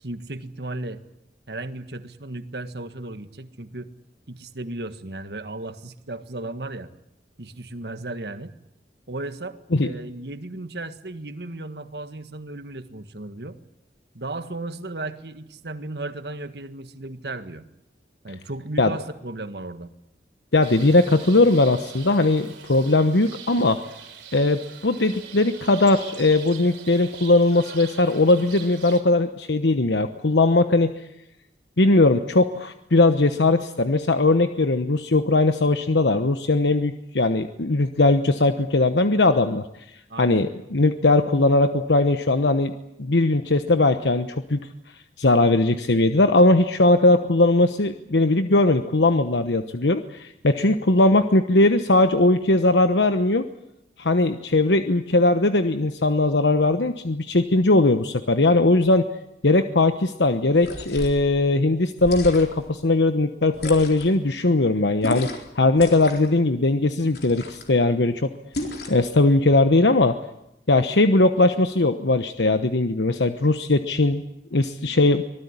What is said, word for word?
Ki yüksek ihtimalle herhangi bir çatışma nükleer savaşa doğru gidecek. Çünkü ikisi de biliyorsun yani böyle Allahsız kitapsız adamlar ya. Hiç düşünmezler yani. O hesap e, yedi gün içerisinde yirmi milyondan fazla insanın ölümüyle sonuçlanır diyor. Daha sonrası da belki ikisinden birinin haritadan yok edilmesiyle biter diyor. Yani çok büyük Ya aslında problem var orada. Ya dediğine katılıyorum ben aslında. Hani problem büyük ama e, bu dedikleri kadar e, bu nükleerin kullanılması vesaire olabilir mi? Ben o kadar şey değilim ya. Kullanmak hani bilmiyorum, çok biraz cesaret ister. Mesela örnek veriyorum, Rusya-Ukrayna savaşında da Rusya'nın en büyük yani nükleer güce sahip ülkelerden biri adamlar. Aynen. Hani nükleer kullanarak Ukrayna'yı şu anda hani bir gün içerisinde belki hani çok büyük zarar verecek seviyedeler. Ama hiç şu ana kadar kullanılması beni bilip görmedim. Kullanmadılar diye hatırlıyorum. Ya çünkü kullanmak nükleeri sadece o ülkeye zarar vermiyor. Hani çevre ülkelerde de bir insanlığa zarar verdiği için bir çekince oluyor bu sefer. Yani o yüzden gerek Pakistan gerek e, Hindistan'ın da böyle kafasına göre nükleer kullanabileceğini düşünmüyorum ben. Yani her ne kadar dediğin gibi dengesiz ülkeler ikisi de, yani böyle çok e, stabil ülkeler değil ama ya şey bloklaşması yok var işte ya dediğin gibi. Mesela Rusya, Çin, şey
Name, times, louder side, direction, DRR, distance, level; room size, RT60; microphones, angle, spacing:
voice 1, 0.0-1.0 1.5-3.9 4.3-6.9 7.4-8.5 9.1-13.6 14.1-17.6 18.2-19.9 40.1-40.4, right 2 dB, 65° right, 10 dB, 1.7 m, -35 dB
voice 2, 20.5-23.8 24.3-30.9 31.8-39.6 40.2-42.7 43.0-44.6 45.2-53.4 54.0-59.1 59.4-65.3 65.6-68.3 68.9-70.2 70.7-74.2 74.5-75.2, left 2 dB, 80° left, 9 dB, 1.1 m, -19 dB
sound 1, 20.6-29.0, right 7 dB, 85° right, 4.6 m, -42 dB
sound 2, 60.5-61.3 62.0-62.7 63.5-64.2 65.0-65.5 65.8-66.3 67.1-67.7 68.5-69.1, left 1 dB, 60° left, 4.2 m, -33 dB
25.0 x 19.0 x 9.8 m, 0.85 s
head